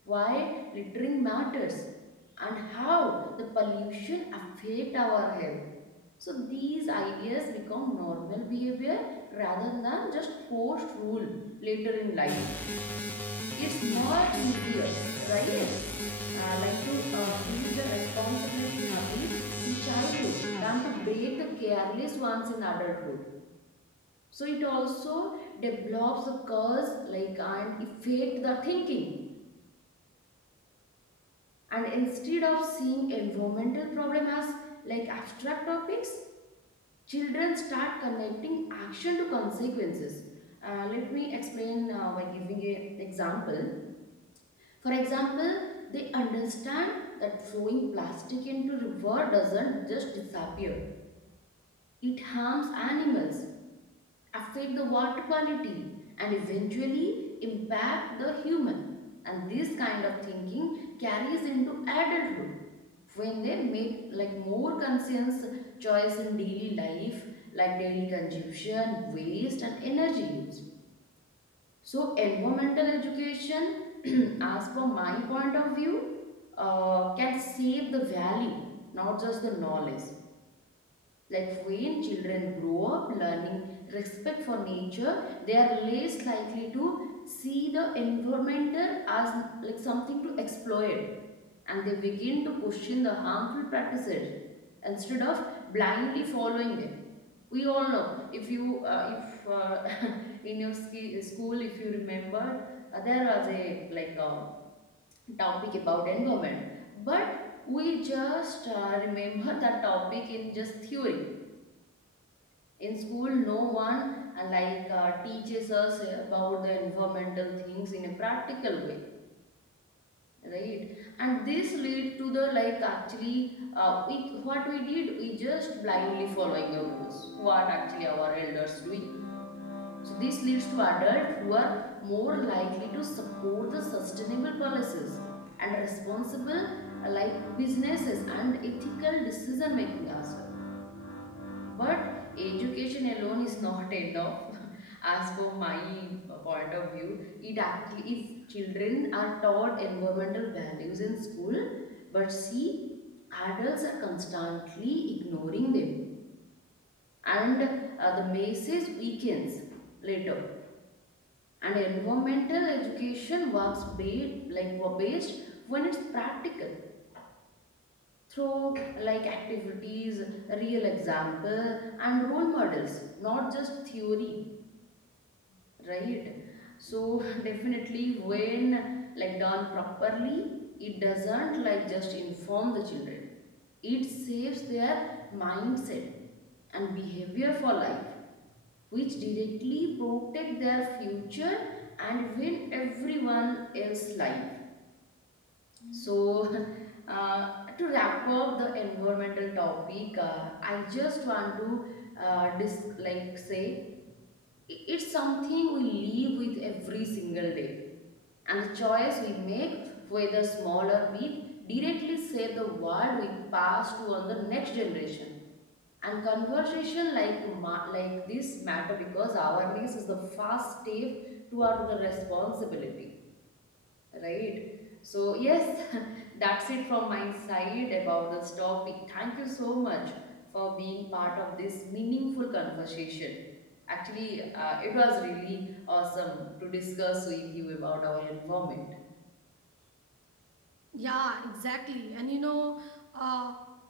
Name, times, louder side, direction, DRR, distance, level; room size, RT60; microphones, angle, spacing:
voice 1, 0.1-1.8 2.4-5.6 6.2-11.3 11.6-12.5 13.6-15.8 16.3-19.3 19.6-23.2 24.3-29.1 31.7-34.5 34.8-36.1 37.1-40.1 40.6-43.7 44.8-45.6 45.9-50.8 52.0-53.4 54.3-55.8 56.2-58.8 59.2-62.5 63.1-67.2 67.5-70.6 71.8-73.8 74.0-76.1 76.6-78.6 78.9-80.1 81.3-87.0 87.4-91.1 91.7-94.3 94.8-96.9 97.5-102.6 102.9-104.5 105.3-106.6 106.9-107.3 107.7-111.2 112.8-119.0 120.4-129.1 130.0-135.1 135.6-136.7 137.0-140.3 141.7-142.1 142.4-147.2 147.4-148.2 148.5-151.7 152.1-152.8 153.3-156.0 157.2-159.5 160.0-160.4 161.6-166.7 167.1-167.2 168.3-174.4 175.8-178.9 179.1-180.5 180.8-183.2 183.8-186.0 186.7-188.0 188.9-194.5 195.8-196.8 197.1-201.9 202.2-203.8 204.7-207.7 208.5-211.4 211.6-215.3 216.0-221.1 221.5-223.1 224.1-224.5 225.0-230.1 230.5-233.4 233.9-238.9, left 1 dB, 50° left, -1 dB, 2.1 m, -31 dB
sound 1, 12.3-21.9, left 1 dB, 10° left, 0.6 m, -36 dB
sound 2, 125.9-128.3 128.6-131.9 132.2-143.1, left 2 dB, 70° left, 2.0 m, -42 dB
voice 2, 240.9-243.5, right 4 dB, 80° right, 6 dB, 1.0 m, -33 dB
15.5 x 6.5 x 4.5 m, 1.1 s
head